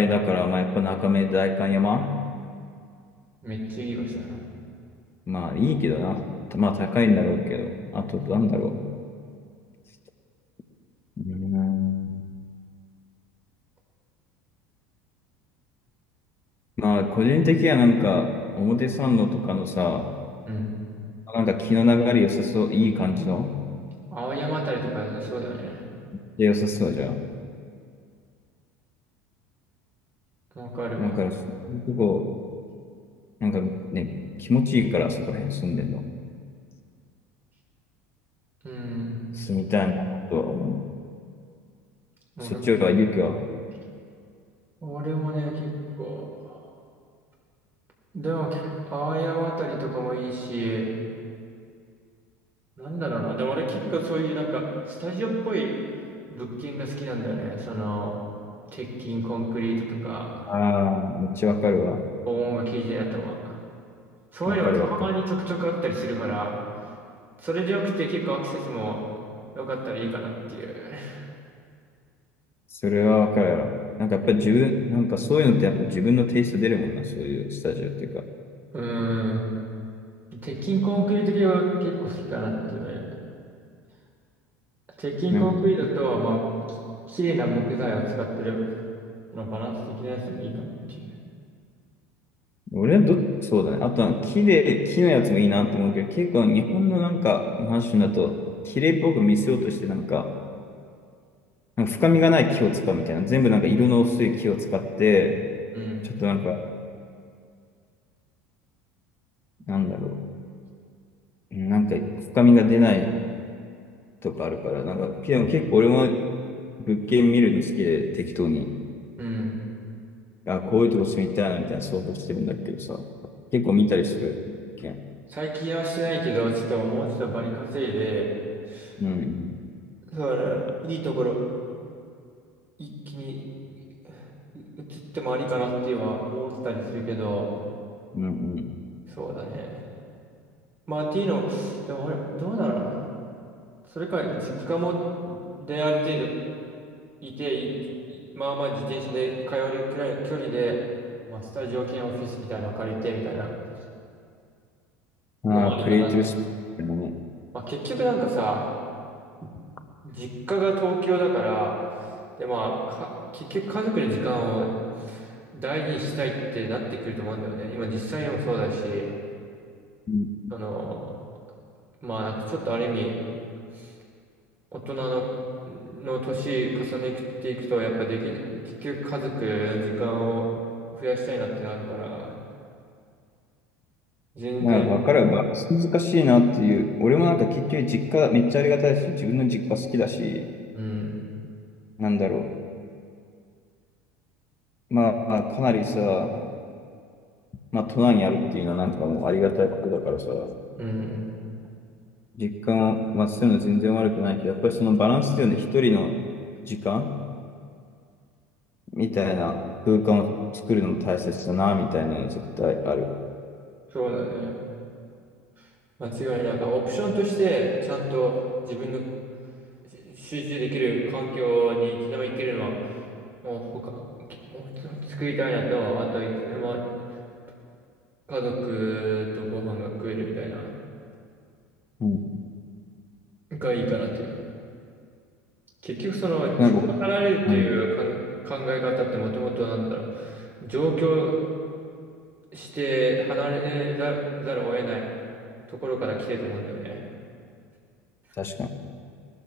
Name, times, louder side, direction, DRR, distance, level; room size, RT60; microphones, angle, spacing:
voice 1, 0.0-2.1 5.3-8.8 11.2-12.2 16.8-20.1 21.3-23.6 26.4-27.2 31.0-31.3 31.7-32.3 33.4-34.1 34.4-36.1 39.3-40.8 42.4-43.4 60.5-62.0 64.5-65.1 72.8-78.3 85.3-85.6 92.7-98.4 98.6-100.3 101.8-105.4 106.0-106.6 109.7-110.2 111.5-112.1 112.3-113.2 114.2-116.2 116.8-118.7 120.5-123.0 123.5-124.4 124.8-125.0 129.0-129.5 138.1-138.8 155.4-156.3 156.8-157.1 170.1-170.3 184.6-190.5 192.0-192.5 194.9-196.5 197.7-200.5 202.4-206.2 206.7-207.1 208.9-209.6 209.8-210.3 210.7-213.1 232.0-232.2 236.6-236.8 237.5-237.7 248.4-248.7, left 4 dB, 30° left, 7 dB, 1.3 m, -22 dB
voice 2, 3.4-4.4 20.5-20.8 24.1-25.8 30.5-31.2 38.6-39.2 42.4-42.7 44.8-45.7 46.0-46.6 48.1-50.9 52.8-55.7 56.3-58.2 58.7-60.5 62.3-63.6 64.3-66.5 67.4-69.0 69.5-71.3 78.7-79.4 80.4-83.0 85.0-86.8 87.1-88.6 89.3-91.1 105.7-106.1 119.2-119.5 125.3-128.3 128.7-128.9 130.1-131.4 132.8-133.4 134.0-134.3 134.5-134.6 134.9-137.5 139.2-139.8 140.9-143.0 143.9-145.0 145.3-146.3 147.2-147.7 148.1-150.8 151.3-153.5 155.5-156.1 157.5-158.7 160.0-161.7 162.4-164.7 165.0-169.1 170.5-171.0 172.0-173.1 173.8-173.9 174.7-175.3 175.7-180.5 180.9-182.3 184.3-184.8 190.7-191.1 200.8-201.2 213.9-214.6 216.0-218.4 218.6-219.0 219.9-222.9 223.4-223.9 224.5-226.8 228.3-230.7 233.5-234.2 235.8-236.7 237.0-238.1 238.4-241.3 242.5-245.1 245.7-247.0, right 2 dB, 25° right, -1 dB, 4.3 m, -28 dB
19.5 x 13.5 x 3.6 m, 2.2 s
hypercardioid pair, 75°, 8 cm